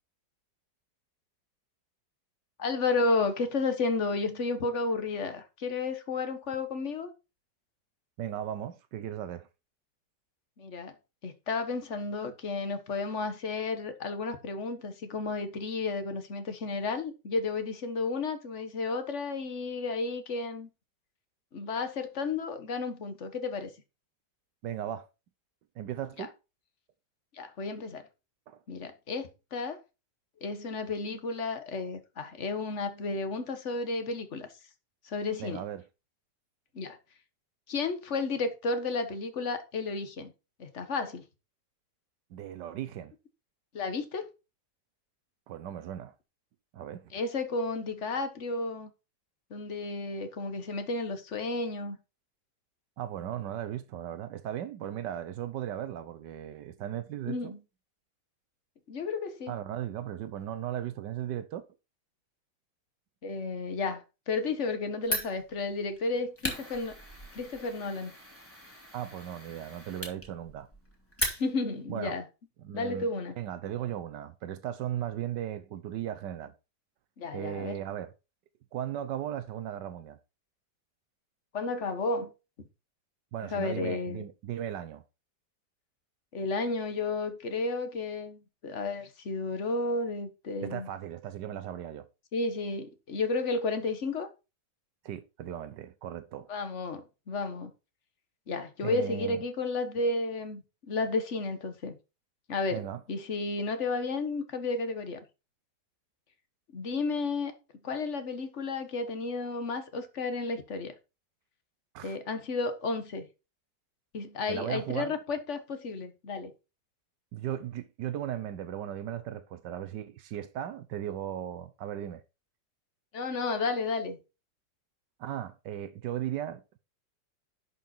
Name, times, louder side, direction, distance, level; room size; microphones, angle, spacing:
voice 1, 2.6-7.1 10.6-11.0 11.2-20.7 21.5-23.7 26.2-26.3 27.3-28.0 28.7-29.8 30.4-34.5 35.0-35.6 36.8-37.0 37.7-40.3 40.6-41.2 43.7-44.3 47.1-48.9 49.5-52.0 57.3-57.6 58.9-59.6 63.2-67.0 67.3-68.1 71.3-72.2 72.7-73.4 77.2-77.8 81.5-82.3 83.5-84.3 86.3-90.9 92.3-94.3 96.5-97.7 98.5-102.0 102.5-105.2 106.7-107.5 107.8-110.9 112.0-113.3 114.1-116.5 123.1-124.2, left 3 dB, 45° left, 1.7 m, -32 dB
voice 2, 8.2-9.5 24.6-25.1 25.8-26.3 28.5-28.6 35.4-35.8 42.3-43.1 45.5-46.1 46.7-47.1 53.0-57.5 59.5-61.6 68.9-70.7 71.9-72.2 72.6-73.1 73.4-76.5 77.3-78.1 78.7-80.2 83.3-85.0 90.6-92.1 95.0-96.5 98.8-99.4 102.7-103.0 111.9-112.2 114.5-115.2 117.3-122.2 125.2-126.8, right 11 dB, 85° right, 1.4 m, -37 dB
Fire, 65.0-71.8, left 1 dB, 5° left, 2.9 m, -38 dB
11.5 x 5.6 x 4.4 m
omnidirectional pair, 1.8 m